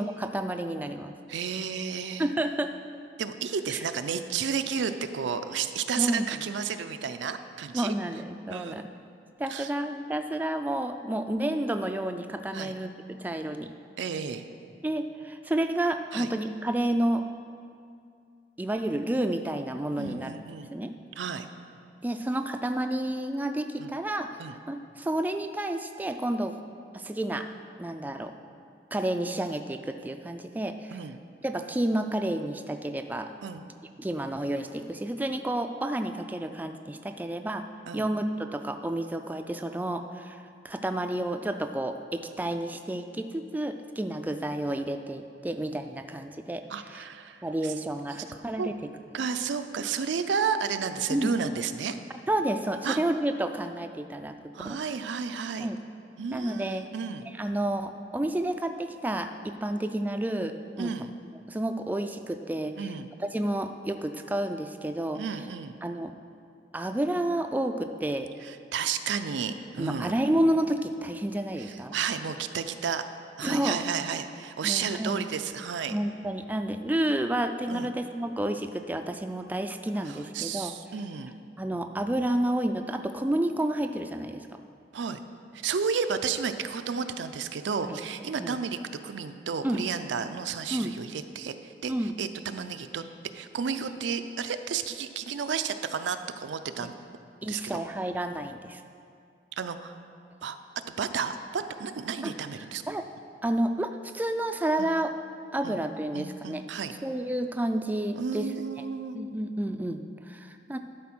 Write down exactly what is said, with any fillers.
の塊になります。へえ。でもいいです。なんか熱中できるってこうひひたすらかき混ぜるみたいな感じ。そうなんです。そうなんです。ひたすら、ひたすらもう、もう粘土のように固めるんです、茶色に。ええ。で、それが本当にカレーのいわゆるルーみたいなものになるんですね。はい。で、その塊ができたら、それに対して今度好きな、なんだろう、カレーに仕上げていくっていう感じで、例えばキーマカレーにしたければ、キーマのを用意していくし、普通にこうご飯にかける感じにしたければ、ヨーグルトとかお水を加えてその塊をちょっとこう液体にしていきつつ、好きな具材を入れていってみたいな感じでバリエーションがそこから出てくる。か、そうか、それがあれなんですね、ルーなんですね。そうです、そう、それをルーと考えていただくと。はいはいはい。うん、なので、うん、あのお店で買ってきた一般的なルー、うん、すごく美味しくて、うん、私もよく使うんですけど、うんうん、あの油が多くて確かに、うん、洗い物の時大変じゃないですか。はい、もうきたきた。はいはいはいはい、おっしゃる通りです。はい。本当に、なんでルーは手軽ですごく美味しくて私も大好きなんですけど、うん、あの油が多いのと、あと小麦粉が入ってるじゃないですか。はい。そういえば私今聞こうと思ってたんですけど、はい、今ターメリックとクミンとコリアンダーのさん種類を入れて、うん、で、えー、と玉ねぎ取って小麦粉ってあれ私聞き、聞き逃しちゃったかなとか思ってたんですけど、一切入らないんです。あの あ, あとバターバター 何, 何で炒めるんですか。あの、ま、普通のサラダ油というんですかね、はい、そういう感じですね。うんうんうん。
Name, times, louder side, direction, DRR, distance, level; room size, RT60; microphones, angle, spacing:
voice 1, 0.0-1.1 2.2-2.7 3.7-3.8 6.0-6.3 7.7-8.9 9.4-13.7 14.8-17.2 18.6-20.3 20.7-20.9 22.0-24.4 24.7-26.6 26.9-27.5 27.8-28.3 28.9-31.0 31.4-33.3 34.0-37.6 37.9-40.4 40.6-46.6 46.9-47.0 47.4-48.9 51.1-51.3 52.3-54.9 55.6-55.8 56.3-56.9 57.4-60.9 61.5-62.9 63.2-65.2 65.8-66.1 66.7-68.3 69.8-72.0 73.4-73.8 74.6-75.2 75.9-80.7 81.6-84.5 87.8-88.0 88.4-88.6 89.6-89.8 90.7-90.9 91.9-92.1 97.4-98.8 102.2-102.3 102.9-103.0 103.4-105.1 105.5-106.6 107.0-108.5 109.1-110.8, right 1 dB, 10° right, 6 dB, 0.3 m, -30 dB
voice 2, 1.3-2.2 3.2-7.9 8.5-8.8 9.5-9.7 12.5-12.7 14.0-14.5 16.1-16.3 20.0-20.7 21.2-21.5 23.8-23.9 24.4-24.6 30.9-31.2 33.4-33.6 37.9-38.1 46.7-47.7 48.3-48.7 49.1-52.0 52.8-53.0 54.5-55.7 56.2-57.2 60.8-61.1 62.8-63.1 65.1-65.8 68.4-70.1 71.6-73.0 73.4-76.0 77.7-77.9 80.0-81.3 84.9-85.2 85.5-88.8 89.0-93.0 93.3-96.9 97.5-97.8 99.6-99.9 100.4-100.6 100.9-102.8 104.8-104.9 105.6-105.8 106.1-106.9 108.1-109.2, right 6 dB, 80° right, 9 dB, 0.4 m, -32 dB
12.0 x 4.3 x 6.0 m, 2.3 s
head